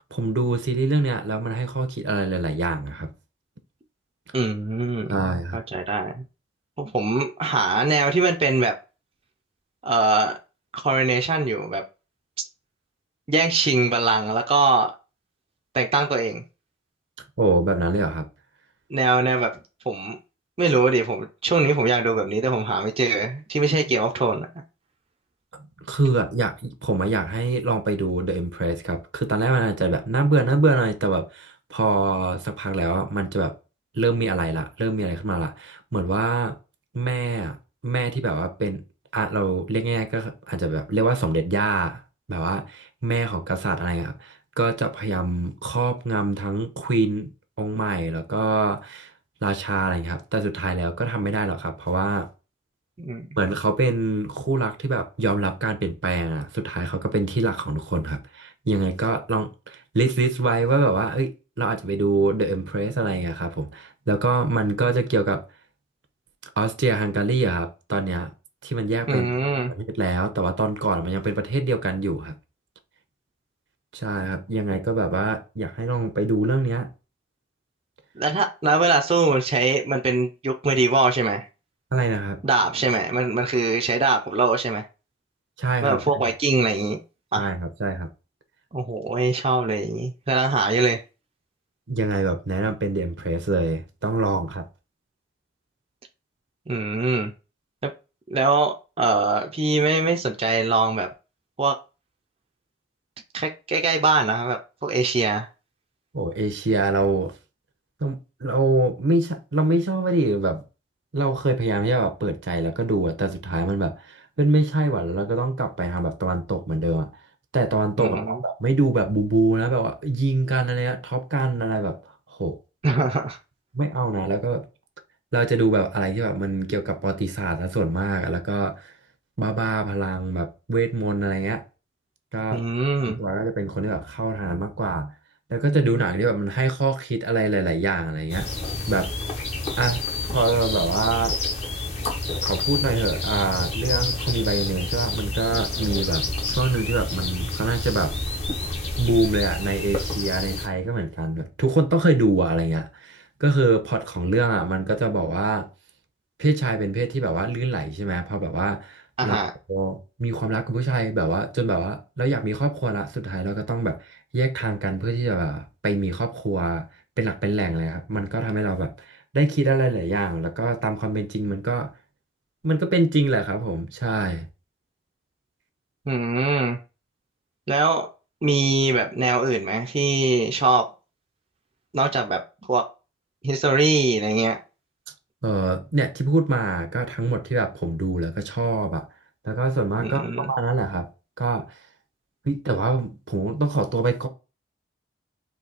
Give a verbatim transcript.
ผมดูซีรีส์เรื่องเนี้ยแล้วมันให้ข้อคิดอะไรหลายๆอย่างนะครับอืใช่มครับเข้าใจได้เพราะผมหาแนวที่มันเป็นแบบเอ่อ coronation อยู่แบบแย่งชิงบัลลังก์แล้วก็แต่งตั้งตัวเองโอ้แบบนั้นเลยเหรอครับแนวแนวแบบผมไม่รู้ดิผมช่วงนี้ผมอยากดูแบบนี้แต่ผมหาไม่เจอที่ไม่ใช่ Game of Thrones อะคืออะอยากผมอะอยากให้ลองไปดู The Empress ครับคือตอนแรกมันอาจจะแบบน่าเบื่อน่าเบื่อหน่อยแต่แบบพอสักพักแล้วอะมันจะแบบเริ่มมีอะไรละเริ่มมีอะไรขึ้นมาละเหมือนว่าแม่อะแม่ที่แบบว่าเป็นอ่ะเราเรียกง่ายๆก็อาจจะแบบเรียกว่าสมเด็จย่าแบบว่าแม่ของกษัตริย์อะไรครับ ก็จะพยายามครอบงำทั้งควีนองค์ใหม่แล้วก็ราชาอะไรเงี้ยครับแต่สุดท้ายแล้วก็ทำไม่ได้หรอกครับเพราะว่าอืมเหมือนเขาเป็นคู่รักที่แบบยอมรับการเปลี่ยนแปลงอะสุดท้ายเขาก็เป็นที่รักของทุกคนครับยังไงก็ลองลิสต์ลิสต์ไว้ว่าแบบว่าเอ้ยเราอาจจะไปดู The Empress อะไรเงี้ยครับผมแล้วก็มันก็จะเกี่ยวกับออสเตรียฮังการีอะครับตอนเนี้ยที่มันแยกอืเป็นประเทมศแล้วแต่ว่าตอนก่อนมันยังเป็นประเทศเดียวกันอยู่ครับ ใช่ครับยังไงก็แบบว่าอยากให้ลองไปดูเรื่องเนี้ยแล้วถ้าแล้วเวลาสู้มันใช้มันเป็นยุคเมดิว a ลใช่ไหมอะไรนะครับดาบใช่ไหมมันมันคือใช้ดาบกับโล่ใช่ไหมใช่คแบบพวกไวรับใช่ครับกิ้งอะไรอย่างนี้อ่ะใช่ครับใช่ครับโอ้โหชอบเลยอย่างนี้กำลังหาอยู่เลย ยังไงแบบแนะนำเป็น The Empress เลยต้องลองครับอืมแล้วแล้วเอ่อพี่ไม่ไม่สนใจลองแบบพวกใกล้ใกล้ๆบ้านนะครับแบบพวกเอเชียโอ้เอเชียเราเราเราไม่ชเราไม่ชอบไม่ดีแบบเราเคยพยายามที่จะแบบเปิดใจแล้วก็ดูอะแต่สุดท้ายมันแบบเป็นไม่ใช่หว่ะแล้วเราก็ต้องกลับไปทางแบบตะวันตกเหมือนเดิมอะแต่ตะวันตอืกอะต้องแบบม ไม่ดูแบบบูบูนะแบบว่ายิงกันอะไรอะท็อปกันอะไรแบบโห ไม่เอานะแล้วก็เราจะดูแบบอะไรที่แบบมันเกี่ยวกับประวัติศาสตร์ซะส่วนมากอะแล้วก็บ้าบ้าพลังแบบเวทมนต์อะไรเงี้ยก็อืมส่วนตัวก็จะเป็นคนที่แบบเข้าทางมากกว่าแล้วก็จะดูหนังที่แบบมันให้ข้อคิดอะไรหลายๆอย่างอะไรเงี้ยแบบอ่ะพอเราแบบว่าขอพูดหน่อยเถอะอ่าเรื่องคมีไบเนใช่ป่ะมันก็มีแบบช่วงหนึ่งที่แบบมันก็น่าจะแบบบูมเลยอะในเอเชียในไทยก็เหมือนกันแบบทุกคนต้องเคยดูอะอะไรเงี้ย ก็คือพล็อตของเรื่องอ่ะมันก็จะบอกว่าเพศชายเป็นเพศที่แบบว่าลื่นไหลใช่ไหมเพราะแบบว่าเราอ่าฮะมีความรักกับผู้ชายแบบว่าจนแบบว่าเราอยากมีครอบครัวละสุดท้ายเราก็ต้องแบบแยกทางกันเพื่อที่จะแบบไปมีครอบครัวเป็นหลักเป็นแหล่งเลยครับมันก็ทำให้เราแบบได้คิดอะไรหลายอย่างแล้วก็ตามความเป็นจริงมันก็มันก็เป็นจริงแหละครับผมใช่ อืมแล้วมีแบบแนวอื่นไหมที่ชอบนอกจากแบบพวก history อะไรเงี้ยเออเนี่ยที่พูดมาก็ทั้งหมดที่แบบผมดูแล้วก็ชอบอะแล้วก็ส่วนมาอืกก็ประมาณมนั้นแหละครับก็เฮ้ยแต่ว่าผมต้องขอตัวไปก่อน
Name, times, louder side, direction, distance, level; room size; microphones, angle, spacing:
voice 1, 0.0-3.1 5.1-5.6 17.4-18.2 23.9-24.0 25.9-33.5 33.9-36.5 36.9-37.6 37.8-38.8 39.1-42.0 42.3-47.3 47.6-49.1 49.4-52.3 53.4-61.3 61.6-65.4 66.6-68.3 68.6-69.3 69.8-72.3 73.9-76.9 81.9-82.4 85.6-86.2 87.3-88.1 91.9-94.7 106.1-107.3 108.0-110.6 111.1-117.1 117.5-122.0 122.3-122.5 123.7-124.6 125.3-128.9 129.4-131.6 132.3-132.6 133.1-135.1 135.5-138.5 138.9-139.1 139.8-140.0 140.3-141.3 142.4-148.1 149.0-155.7 156.4-159.4 159.7-164.0 164.3-166.9 167.2-168.9 169.3-171.9 172.6-174.5 185.4-189.0 189.4-191.1 191.4-191.7 192.4-194.3, right 3 dB, 85° right, 0.8 m, -24 dB
voice 2, 4.3-5.2 5.5-6.2 6.8-8.8 9.8-10.4 10.7-11.8 13.3-14.9 15.7-16.4 18.9-19.6 19.9-20.2 20.6-24.5 53.0-53.3 69.1-69.7 78.2-81.5 82.4-84.9 85.8-87.0 87.3-87.5 88.7-91.0 96.7-97.3 97.8-97.9 98.3-101.1 101.6-101.8 103.3-105.5 118.0-118.4 122.8-123.4 132.5-133.2 159.2-159.5 176.1-176.8 177.7-178.1 178.4-180.9 181.9-182.4 182.7-182.9 183.4-184.6 190.0-190.5, right 3 dB, 30° right, 0.5 m, -22 dB
sound 1, 138.3-150.7, left 3 dB, 35° left, 0.8 m, -28 dB
4.1 x 2.7 x 3.9 m
head